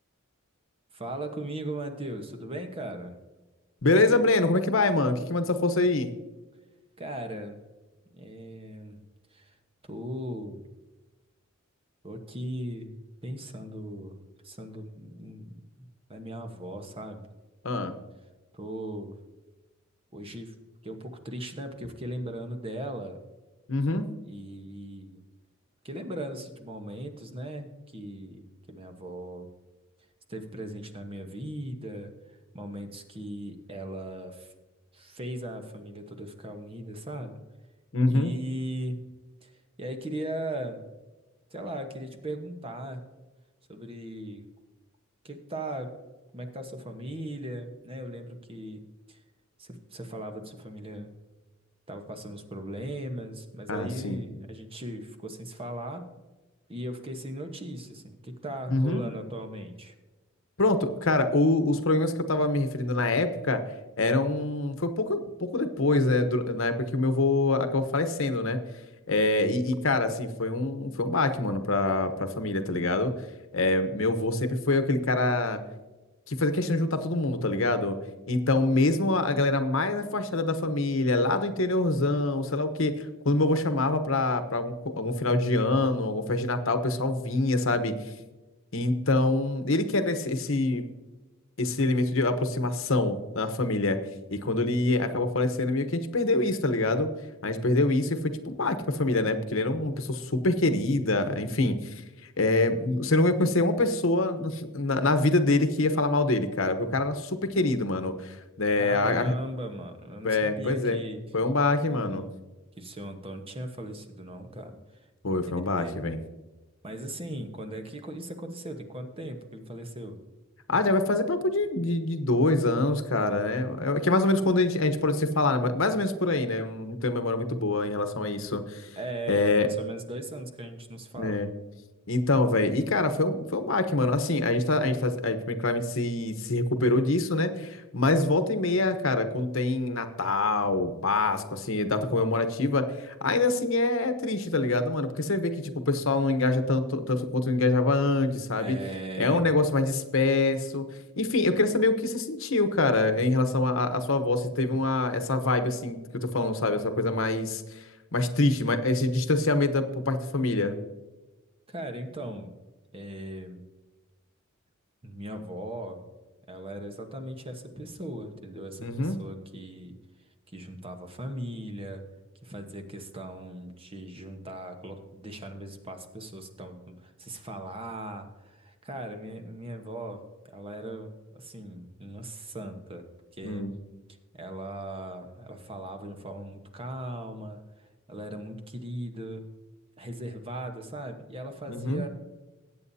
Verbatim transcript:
Fala comigo, Matheus. Tudo bem, cara? Beleza, Breno? Como é que vai, mano? O que que manda essa força aí? Cara, é, tô, tô aqui pensando, pensando em- na minha avó, sabe? Ah, Tô hoje fiquei um pouco triste, né? Porque eu fiquei lembrando dela uhum, e fiquei lembrando assim, de momentos, né? Que que minha avó esteve presente na minha vida, momentos que ela f- fez a família toda ficar unida, sabe? uhum. E, e aí queria, sei lá, queria te perguntar sobre o que que tá, como é que tá a sua família, né? Eu lembro que você você falava de sua família estava passando uns problemas, mas Ah, aí sim. a gente ficou sem se falar e eu fiquei sem notícia, assim. O que que tá rolando Uhum. atualmente? Pronto, cara, o- os programas que eu tava me referindo na época eram. Foi um pouco, pouco depois, né? do- na época que o meu avô acabou falecendo, né? É, e, e, cara, assim, foi um, foi um baque, mano, pra, pra família, tá ligado? É, meu avô sempre foi aquele cara que fazia questão de juntar todo mundo, tá ligado? Então, mesmo a galera mais afastada da família, lá do interiorzão, sei lá o quê, quando meu avô chamava pra, pra algum, algum final de ano, alguma festa de Natal, o pessoal vinha, sabe? Então, ele quer esse, esse, esse elemento de aproximação da família. E quando ele acabou falecendo, meio que a gente perdeu isso, tá ligado? A gente perdeu isso e foi tipo um baque pra família, né? Porque ele era uma pessoa super querida, enfim. É, você não ia conhecer uma pessoa na, na vida dele que ia falar mal dele, cara. Porque o cara era super querido, mano. É, a- a- Caramba, mano, eu não é, sabia pois é, que, foi um baque, mano. que o seu Antônio tinha falecido, não, cara. Foi, foi um baque, velho. Mas assim, quando é que isso aconteceu? Tem quanto tempo que ele faleceu? Ah, já vai fazer papo de, de, de dois anos, cara, né? É que é mais ou menos quando a gente, a gente pode se falar, né? Mais ou menos por aí, né? Eu não tenho memória muito boa em relação a isso. É, tem mais ou É, menos dois anos que a gente não se fala. então, velho, e cara, foi um, foi um baque, mano. Assim, a gente tá, a gente tá, a gente claramente se, se recuperou disso, né? Mas volta e meia, cara, quando tem Natal, Páscoa, assim, data comemorativa, ainda assim é, é triste, tá ligado, mano? Porque você vê que, tipo, o pessoal não engaja tanto, tanto quanto engajava antes, sabe? É um É, negócio mais disperso. Enfim, eu queria saber o que você sentiu, cara, em relação à à sua voz, se teve uma, essa vibe, assim, que eu tô falando, sabe? Essa coisa mais, mais triste, mais, esse distanciamento da, por parte da família. cara, então, é, minha avó, ela era exatamente essa pessoa, entendeu? Essa pessoa Uhum. que, que juntava a família, que fazia questão de juntar, colo- deixar no mesmo espaço pessoas que estão se se falar. Cara, minha, minha avó, ela era, assim, uma santa, porque Hum. ela, ela falava de uma forma muito calma, ela era muito querida, reservada, sabe? E ela fazia Uhum.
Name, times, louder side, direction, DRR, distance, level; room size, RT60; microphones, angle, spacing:
voice 1, 0.9-3.2 7.0-7.6 8.1-9.0 9.3-9.6 9.8-10.6 12.0-12.9 13.2-14.2 14.4-15.5 16.1-17.3 18.5-19.2 20.1-20.5 20.8-23.2 24.2-25.2 25.8-29.5 30.3-32.1 32.5-34.5 34.9-37.4 38.1-39.1 39.4-39.5 39.8-40.8 41.5-43.0 43.7-44.5 45.2-45.9 46.3-48.8 49.1-49.2 49.6-51.1 51.9-56.0 56.7-59.9 108.8-111.2 111.8-112.4 112.8-115.1 115.8-116.0 116.8-120.2 129.0-131.4 148.6-149.5 161.7-162.5 162.9-163.6 165.0-166.1 166.5-169.9 170.5-172.0 172.4-183.0 183.3-183.6 184.3-189.4 190.0-192.1, right 1 dB, 25° right, 6 dB, 1.1 m, -38 dB
voice 2, 3.8-6.1 17.6-17.9 23.7-24.1 37.9-38.3 53.7-54.2 58.7-59.0 60.6-63.6 64.0-68.6 69.1-73.1 73.5-75.6 76.3-78.0 78.3-87.9 88.7-90.9 91.6-94.0 94.3-97.1 97.4-98.2 98.5-101.9 102.4-109.3 110.2-111.0 111.3-112.3 115.2-116.2 120.7-128.9 129.3-129.7 131.2-131.5 132.1-148.8 149.2-150.9 151.2-157.6 158.1-160.7 168.8-169.2 183.4-183.7 191.7-192.0, left 2 dB, 65° left, 9 dB, 1.0 m, -25 dB
21.0 x 8.7 x 2.8 m, 1.2 s
head